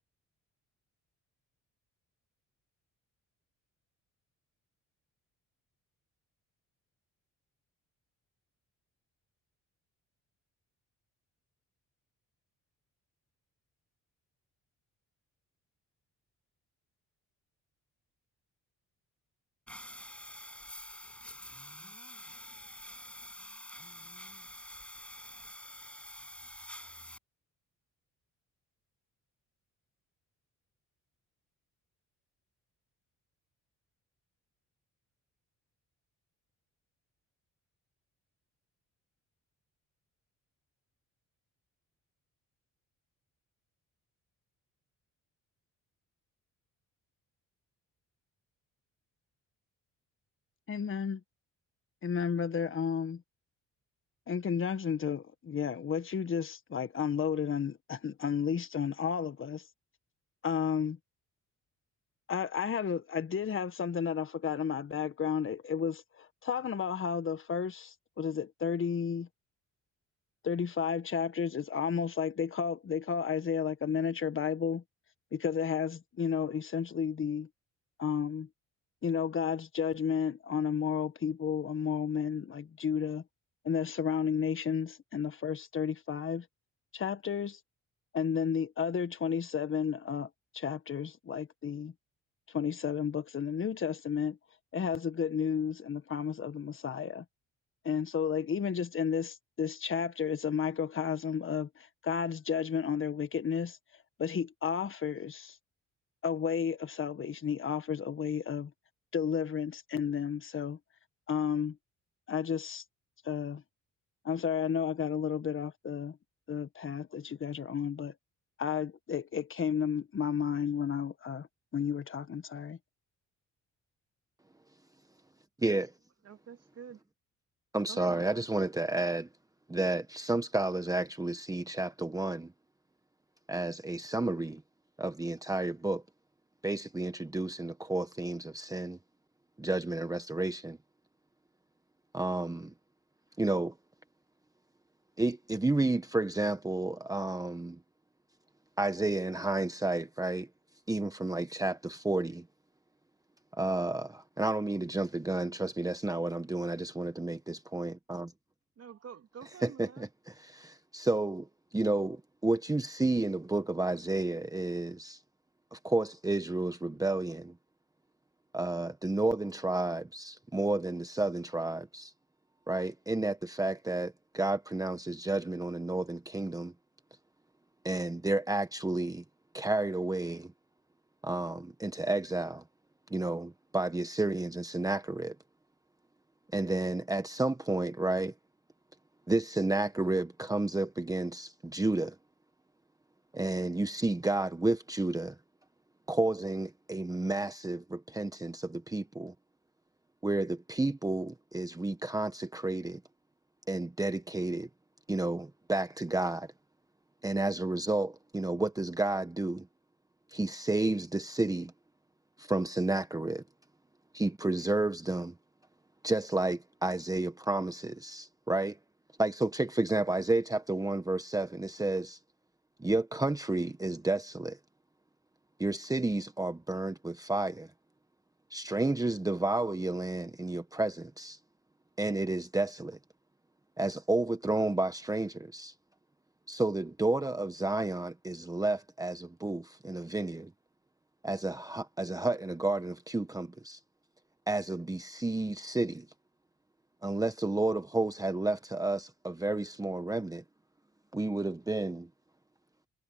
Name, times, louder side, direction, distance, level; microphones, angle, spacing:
sound 1, 19.7-27.2, left 1 dB, 5° left, 7.2 m, -47 dB
voice 1, 50.7-51.2 52.0-53.2 54.3-59.6 60.4-61.0 62.3-69.3 70.4-74.8 75.3-77.5 78.0-78.5 79.0-83.2 83.6-86.4 86.9-87.6 88.1-91.9 92.5-94.4 94.7-97.2 97.8-103.8 104.2-105.6 106.2-108.7 109.1-110.8 111.3-111.8 112.3-112.8 113.2-113.6 114.2-116.2 116.5-118.1 118.6-121.5 121.7-122.8, left 7 dB, 45° left, 1.6 m, -32 dB
voice 2, 125.6-125.9 127.7-129.3 129.7-132.5 133.5-134.6 135.0-136.0 136.6-139.0 139.6-140.8 142.1-142.7 143.4-143.7 145.2-147.8 148.8-150.5 150.9-152.4 153.5-158.3 159.6-165.2 165.7-167.5 168.5-172.1 172.7-176.7 177.8-179.2 179.5-180.5 181.2-182.6 183.1-185.4 186.5-188.3 189.3-192.1 193.3-195.4 196.1-199.3 200.2-203.0 203.7-204.7 205.1-206.5 207.2-209.7 210.3-211.7 212.4-213.4 214.1-215.3 216.0-218.8 219.2-222.2 222.8-224.6 225.6-227.7 228.5-231.4 232.0-233.0 233.8-235.7 236.5-240.5 241.2-243.8 244.5-246.1 247.0-250.4 251.1-252.1, right 2 dB, 10° right, 1.2 m, -31 dB
voice 3, 126.2-127.0 127.9-128.4 158.8-160.1, right 7 dB, 55° right, 2.1 m, -47 dB
cardioid pair, 90°, 30 cm